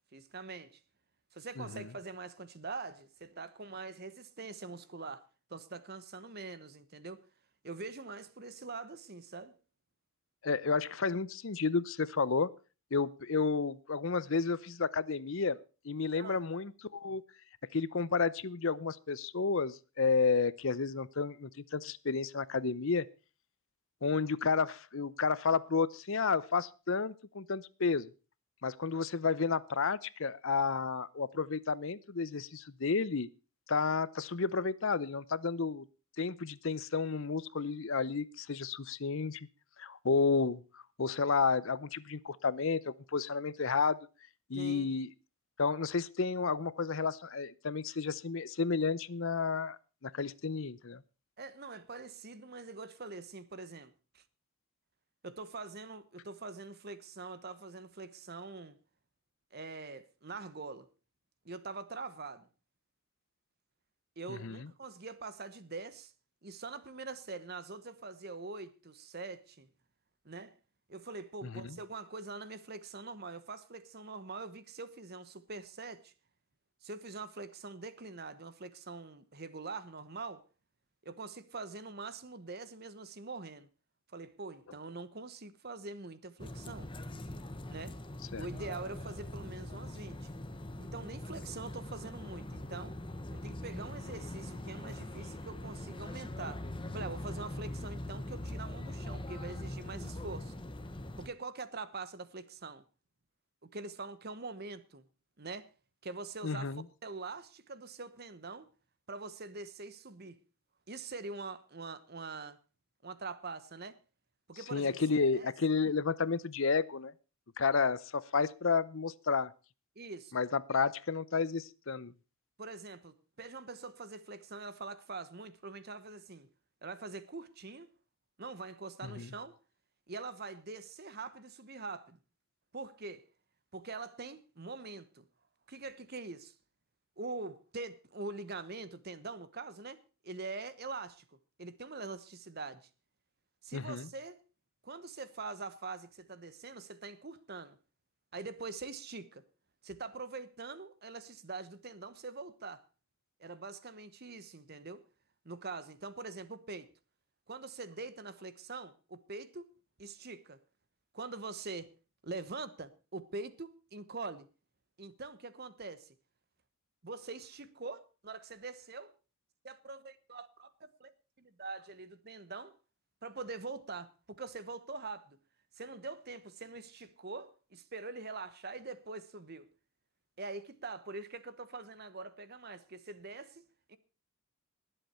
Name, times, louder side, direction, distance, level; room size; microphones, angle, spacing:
voice 1, 0.1-0.8 1.3-5.2 5.5-7.2 7.6-9.5 16.2-16.4 44.5-44.9 51.4-54.2 55.2-58.8 59.5-60.9 61.4-62.5 64.2-66.1 66.4-69.7 70.2-70.5 70.9-76.1 76.8-80.4 81.0-83.7 84.1-86.9 87.7-88.0 88.3-90.3 90.8-93.0 93.3-96.7 96.9-100.5 101.2-102.8 103.7-105.1 105.4-105.7 106.0-108.7 109.1-110.4 110.9-112.6 113.0-114.0 114.5-115.0 115.3-115.5 120.0-120.4 122.6-126.5 126.8-127.9 128.4-129.6 130.1-132.2 132.7-133.2 133.7-135.2 135.7-136.5 137.2-141.2 141.6-142.9 143.6-144.4 144.8-147.8 148.3-149.4 149.8-152.8 153.4-155.0 155.4-156.9 157.5-159.7 160.0-160.6 161.1-161.9 162.2-164.5 165.0-166.1 167.0-169.1 169.6-172.7 173.2-175.4 175.8-179.7 180.4-184.0, right 3 dB, 45° right, 1.1 m, -44 dB
voice 2, 1.6-1.9 10.4-12.5 12.9-15.6 15.8-17.2 17.7-23.1 24.0-28.1 28.6-33.3 33.7-35.8 36.2-39.4 39.8-44.0 44.5-45.1 45.6-51.0 64.3-64.7 71.4-71.8 88.3-88.4 106.4-106.8 114.7-117.1 117.6-119.5 120.3-122.1 129.2-129.3 143.7-144.1, left 5 dB, 60° left, 0.7 m, -31 dB
sound 1, 86.4-101.3, left 1 dB, 20° left, 1.0 m, -42 dB
19.5 x 8.0 x 4.4 m
head